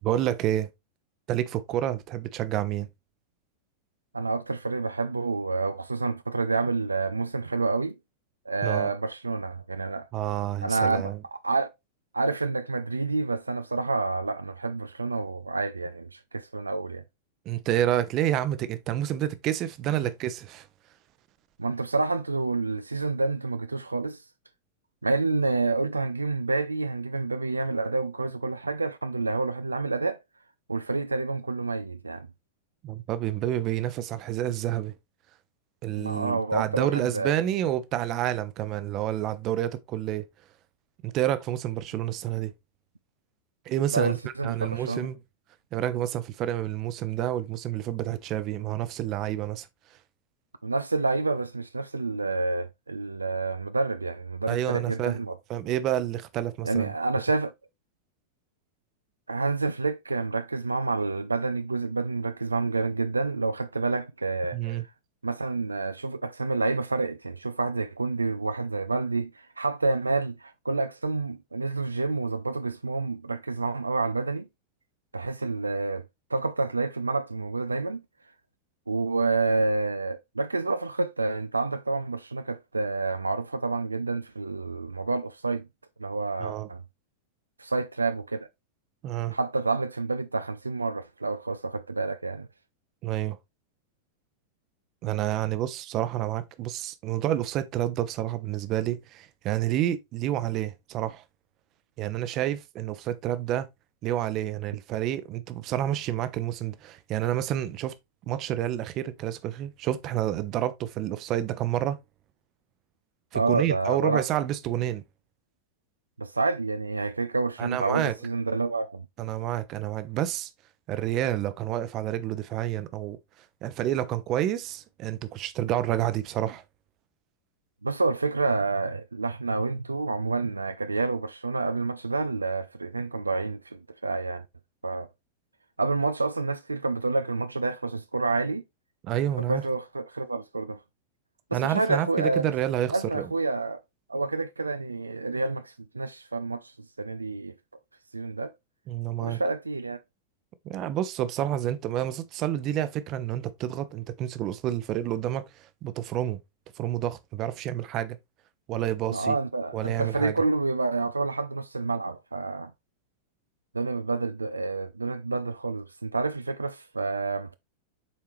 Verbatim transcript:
بقول لك ايه؟ انت ليك في الكوره بتحب تشجع مين؟ انا اكتر فريق بحبه آه، وخصوصا الفتره دي عامل آه، موسم حلو قوي. آه، اه. برشلونه يعني انا اه يا انا سلام. ع- عارف انك مدريدي، بس انا بصراحه لا، انا بحب برشلونه وعادي يعني، مش هتكسف من اول يعني. انت ايه رايك ليه يا عم تك... انت الموسم ده تتكسف؟ ده انا اللي اتكسف. ما انت بصراحه انتوا السيزون ده انتوا ما جيتوش خالص. مع ان آه، قلت هنجيب مبابي هنجيب مبابي يعمل اداء كويس وكل حاجه، الحمد لله هو الوحيد اللي عامل اداء، والفريق تقريبا كله ميت يعني. مبابي مبابي بينافس على الحذاء الذهبي ال... اه بتاع واكتر الدوري واحد. الاسباني وبتاع العالم كمان اللي هو اللي على الدوريات الكليه. انت ايه رايك في موسم برشلونه السنه دي؟ ايه مثلا لا الفرق السيزون عن بتاع برشلونه. الموسم؟ ايه رايك مثلا في الفرق بين الموسم ده والموسم اللي فات بتاع تشافي؟ ما هو نفس اللعيبه مثلا. نفس اللعيبه بس مش نفس ال- المدرب، يعني المدرب ايوه فارق انا فاهم جدا. فاهم ايه بقى اللي اختلف يعني مثلا انا الفترة؟ شايف هانز فليك مركز معاهم على البدني، الجزء البدني مركز معاهم جامد جدا. لو خدت بالك آه، مم. مثلا آه، شوف اجسام اللعيبه فرقت، يعني شوف واحد زي كوندي وواحد زي بالدي حتى يامال، كل اجسام نزلوا الجيم وظبطوا جسمهم، ركز معاهم قوي على البدني، بحيث ال- الطاقه بتاعت اللعيب في الملعب تبقى موجوده دايما. وركز بقى في الخطة. انت عندك طبعا برشلونة كانت آه، معروفة طبعا جدا في الموضوع الاوفسايد، اللي هو اه. اوفسايد تراب وكده. اه. حتى اتعملت في مبابي بتاع خمسين مرة في الأول خالص لو خدت بالك يعني. ايوه. انا يعني بص بصراحه انا معاك. بص موضوع الاوفسايد تراب ده بصراحه بالنسبه لي يعني ليه ليه وعليه بصراحه. يعني انا شايف ان اوفسايد تراب ده ليه وعليه. يعني الفريق انت بصراحه ماشي معاك الموسم ده. يعني انا مثلا شفت ماتش الريال الاخير الكلاسيكو الاخير، شفت احنا اتضربتوا في الاوفسايد ده كام مره؟ في اه جونين ده اول ربع ساعه ده لبست جونين. بس عادي يعني، هي كده كده برشلونة انا متعودة معاك السيزون ده اللي هو. انا معاك انا معاك بس الريال لو كان واقف على رجله دفاعيا او يعني الفريق لو كان كويس انتوا كنتش ترجعوا الرجعه دي بصراحه. بص هو الفكرة اللي احنا وانتوا عموما كريال وبرشلونة قبل الماتش ده الفرقتين كانوا ضايعين في الدفاع يعني. قبل الماتش اصلا ناس كتير كانت بتقول لك الماتش ده هيخلص سكور عالي، ايوه انا وفجأة عارف. كده خلص على السكور ده. بس انا مش عارف مهم انا يا عارف كده كده اخويا، الريال مش مهم يا هيخسر. اخويا. هو كده كده يعني ريال ما كسبتناش في الماتش السنه دي في السيزون ده، انا ومش معاك. فارقه كتير يعني. يعني بص بصراحه زي انت ما مسات التسلل دي ليها فكره ان انت بتضغط، انت تمسك القصاد الفريق اللي قدامك بتفرمه تفرمه ضغط ما بيعرفش يعمل حاجه ولا ما اه يباصي انت ولا انت يعمل الفريق حاجه. كله بيبقى يعتبر لحد نص الملعب، ف الدنيا بتبدل الدنيا بتبدل خالص. بس انت عارف الفكره في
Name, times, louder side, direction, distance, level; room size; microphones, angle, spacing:
voice 1, 0.0-0.7 1.3-2.9 8.6-8.9 10.1-11.2 17.5-20.7 32.8-34.9 35.8-40.2 41.0-42.5 43.7-44.2 44.4-45.2 45.7-49.7 54.5-55.2 55.5-56.9 64.5-64.8 86.4-86.7 89.0-89.4 93.0-93.4 95.0-101.2 102.0-103.7 104.0-107.9 108.3-112.0 113.3-115.0 117.6-118.1 119.2-120.5 120.9-123.2 123.6-126.6 139.0-139.6 141.5-143.3 148.9-149.4 150.6-156.4 156.8-158.2 158.7-159.3 159.7-160.3, right 12 dB, 35° right, 0.7 m, -29 dB
voice 2, 4.1-7.9 8.5-10.1 10.6-11.1 11.4-11.7 12.1-17.0 21.6-24.2 25.0-30.2 30.7-32.3 35.9-37.3 43.9-45.1 50.6-55.4 56.6-57.5 59.3-64.8 65.2-74.5 75.1-76.0 76.3-78.0 78.9-85.7 86.0-86.8 87.6-88.5 89.3-92.5 113.3-114.2 116.2-119.1 127.8-134.5 134.8-135.1 135.8-138.6 139.5-140.8 141.5-142.5 142.9-143.8 144.1-146.7 147.0-147.5 148.1-148.5 149.2-150.0 159.1-162.7 163.7-167.5, right 3 dB, 80° right, 0.3 m, -28 dB
7.2 x 4.4 x 3.2 m
figure-of-eight pair, 90°, 0 cm